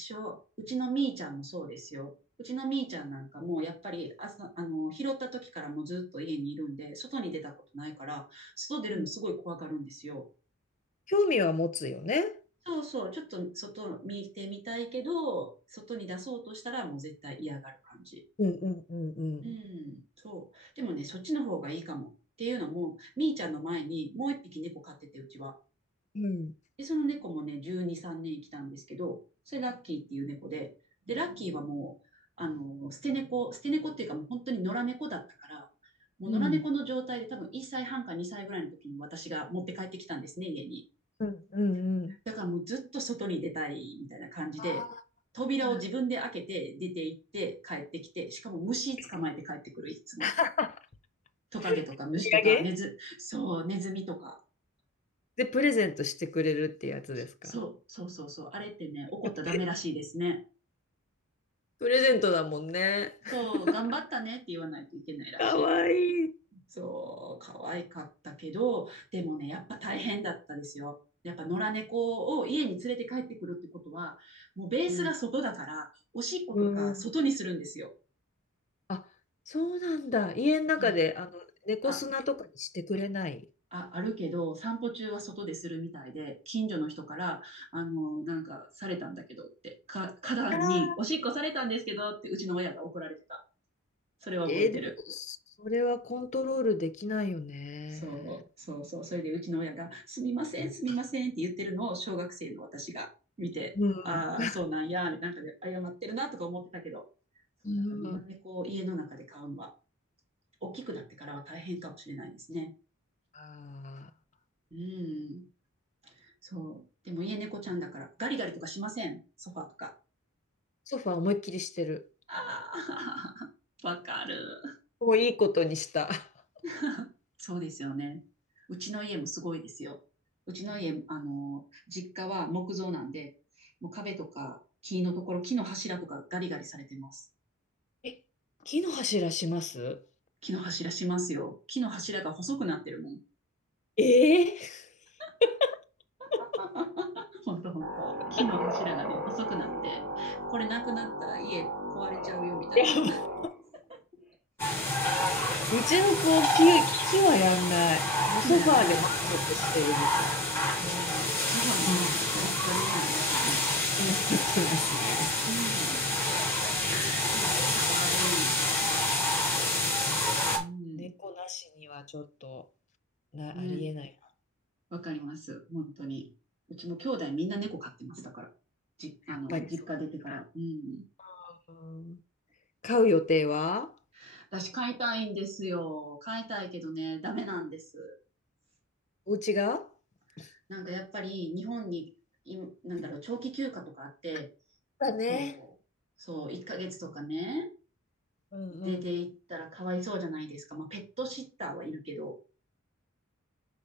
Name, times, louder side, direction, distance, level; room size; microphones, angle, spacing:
voice 1, 0.0-2.1 2.4-10.3 12.7-18.2 19.4-22.1 22.4-25.5 26.8-29.2 29.5-30.7 31.1-31.9 32.4-35.7 36.2-40.8 42.3-44.8 45.3-50.3 51.5-54.4 57.1-60.4 63.3-65.6 66.7-70.9 71.2-73.6 73.8-75.9 76.1-77.9 80.8-81.0 81.8-82.0 83.7-93.4 94.2-94.9 97.9-103.1 103.4-103.7 104.0-107.0 107.6-109.7 110.6-112.7 114.7-115.5 116.4-119.9 122.3-123.5 123.8-124.7 126.6-127.1 127.4-128.2 128.7-130.0 130.5-133.3 133.6-134.6 134.8-137.3 140.4-143.2 145.2-145.3 146.2-151.7 151.9-153.2 153.9-154.2 155.9-156.0 158.4-159.0 160.8-163.6 165.4-168.6 170.5-171.1 173.5-173.9 174.9-176.3 176.7-178.5 179.0-181.1 184.1-188.1 190.5-192.1 192.5-194.5 195.3-195.7 196.2-197.7 198.8-202.3, right 1 dB, 30° right, 1.6 m, -36 dB
voice 2, 11.1-12.3 18.4-19.4 26.1-26.5 36.3-36.6 41.2-42.2 44.6-44.9 45.6-45.8 50.2-50.8 51.6-51.8 52.2-52.7 55.4-57.3 59.5-59.6 61.8-63.4 63.7-63.8 65.4-66.3 74.9-75.1 76.5-77.0 78.9-79.0 79.5-83.4 90.5-90.9 94.5-94.8 95.1-98.2 103.8-104.6 107.6-108.2 113.4-114.1 120.9-122.0 125.0-126.2 138.0-138.1 138.7-140.0 144.0-144.8 145.4-145.8 146.3-146.4 152.8-153.1 155.3-160.3 161.9-162.1 164.0-165.3 169.7-169.8 171.0-172.6 173.3-174.1 179.5-179.7 180.3-180.4 181.2-182.2 182.8-183.9 189.3-189.9 190.4-190.5 195.0-195.5 198.5-199.0, left 3 dB, 35° left, 0.6 m, -28 dB
sound 1, 147.8-153.5, right 1 dB, 80° right, 1.6 m, -35 dB
sound 2, 147.9-150.5 152.0-153.8 155.2-155.7, equal, 5° right, 0.9 m, -41 dB
sound 3, 154.6-170.6, left 1 dB, 10° left, 2.5 m, -28 dB
5.1 x 4.8 x 5.6 m
head